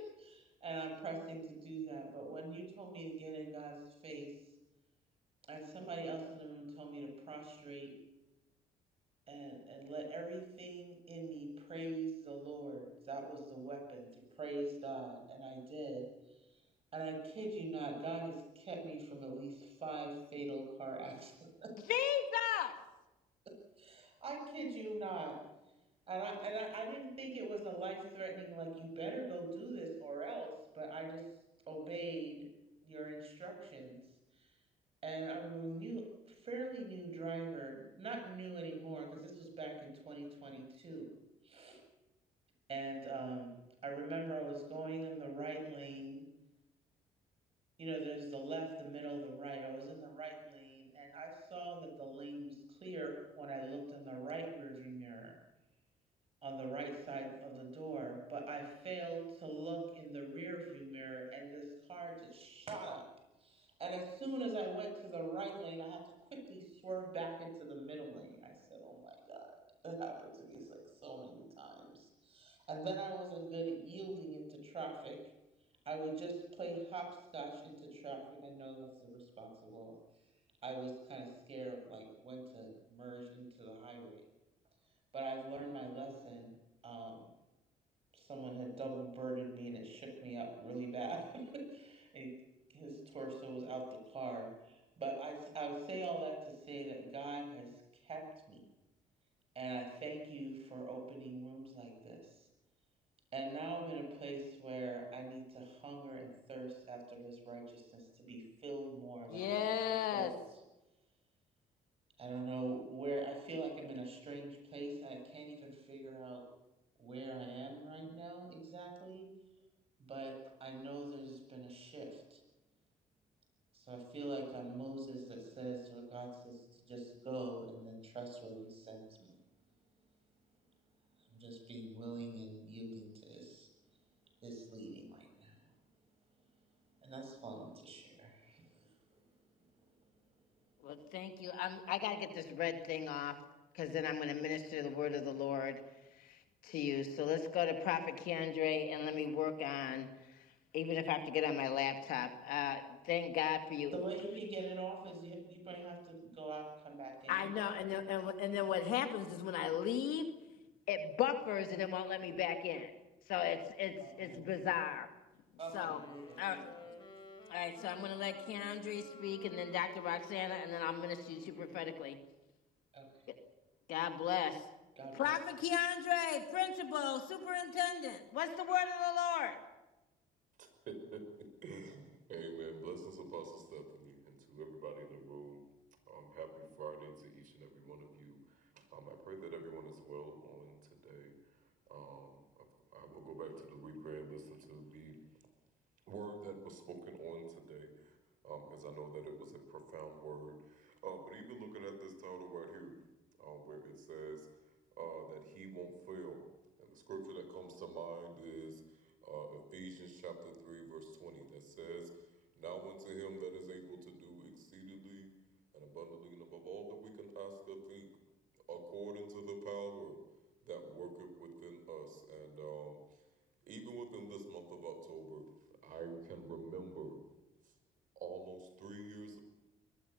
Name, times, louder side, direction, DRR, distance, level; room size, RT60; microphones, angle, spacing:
voice 1, 0.0-4.3 5.5-7.9 9.3-16.0 16.9-21.7 23.8-25.4 26.1-31.3 31.7-32.5 32.8-34.0 34.4-34.5 35.0-41.1 41.4-41.8 42.7-43.6 43.8-46.2 47.8-55.4 56.4-63.0 63.4-66.0 66.3-69.5 69.8-75.2 75.8-80.0 80.6-84.2 85.1-86.5 86.8-87.2 88.1-92.3 92.7-98.6 99.5-102.5 103.3-110.4 112.2-116.5 117.0-119.3 120.0-122.4 123.7-129.3 131.3-133.7 134.4-135.7 137.0-138.9 153.9-157.8 164.0-164.5 165.6-166.9 172.9-173.3 175.0-175.3, right 3 dB, 45° right, 4 dB, 8.0 m, -44 dB
voice 2, 21.9-22.7 109.3-110.3 140.8-143.4 143.7-145.8 146.2-150.1 150.7-153.9 157.3-160.3 160.9-162.9 163.3-165.1 165.7-166.0 166.4-166.6 167.5-172.2 173.9-174.6 175.1-179.6, left 10 dB, 90° left, 9 dB, 2.4 m, -36 dB
Wind instrument woodwind instrument, 165.8-172.3, left 3 dB, 30° left, 5.2 m, -55 dB
voice 3, 180.6-185.7 186.1-195.2 196.1-198.2 198.4-203.0 203.4-204.5 205.0-206.5 206.8-215.3 215.7-218.1 218.7-220.2 220.6-223.3 223.6-227.2 227.6-227.7 228.2-229.4, right 5 dB, 70° right, 8 dB, 6.0 m, -48 dB
24.0 x 21.0 x 7.2 m, 1.0 s
cardioid pair, 100°, 14 cm